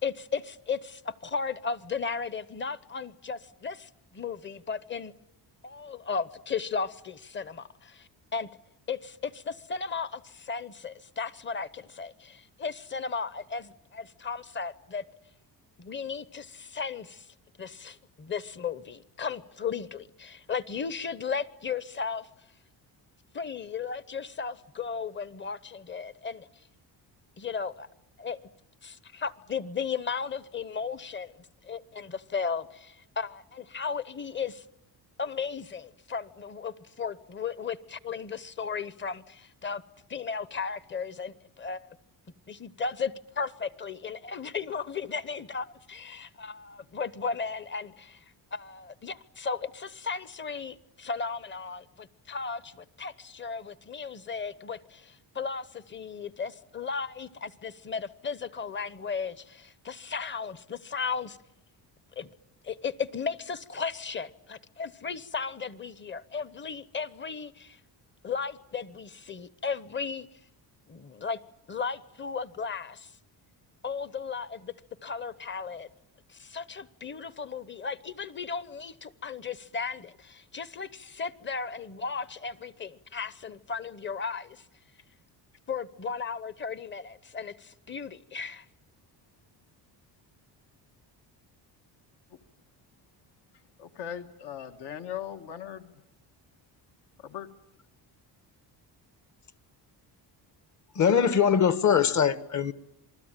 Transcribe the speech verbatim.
it's it's it's a part of the narrative, not on just this movie, but in all of Kieślowski's cinema. And it's it's the cinema of senses. That's what I can say. His cinema, as as Tom said, that we need to sense this this movie completely. Like, you should let yourself free, let yourself go when watching it. And, you know, it, the, the amount of emotions in the film, uh, and how he is amazing from for with telling the story from the female characters, and uh, he does it perfectly in every movie that he does uh, with women. And uh, yeah, so it's a sensory phenomenon with touch, with texture, with music, with philosophy, this light as this metaphysical language, the sounds, the sounds, it, it, it makes us question, like every sound that we hear, every, every light that we see, every like light through a glass, all the, the, the color palette, such a beautiful movie. Like, even we don't need to understand it. Just like sit there and watch everything pass in front of your eyes for one hour, thirty minutes, and it's beauty. Okay, uh, Daniel, Leonard, Herbert? Leonard, if you want to go first, I, I'm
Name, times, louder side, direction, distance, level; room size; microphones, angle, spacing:
voice 1, 0.0-5.1 5.6-8.5 8.9-15.0 15.8-17.3 17.6-22.3 23.3-26.5 27.4-27.9 28.2-28.4 28.8-34.6 35.2-39.8 40.1-42.0 42.5-48.2 48.5-61.4 62.2-62.3 62.6-67.8 68.2-70.3 70.9-71.4 71.7-73.1 73.8-74.7 75.0-75.9 76.3-84.7 85.7-88.6, left 5 dB, 25° left, 0.9 m, -35 dB
voice 2, 93.8-95.9 97.2-97.5, left 9 dB, 70° left, 1.7 m, -39 dB
voice 3, 100.9-102.7, left 7 dB, 45° left, 1.3 m, -22 dB
27.5 x 20.0 x 9.0 m
cardioid pair, 130°, 41 cm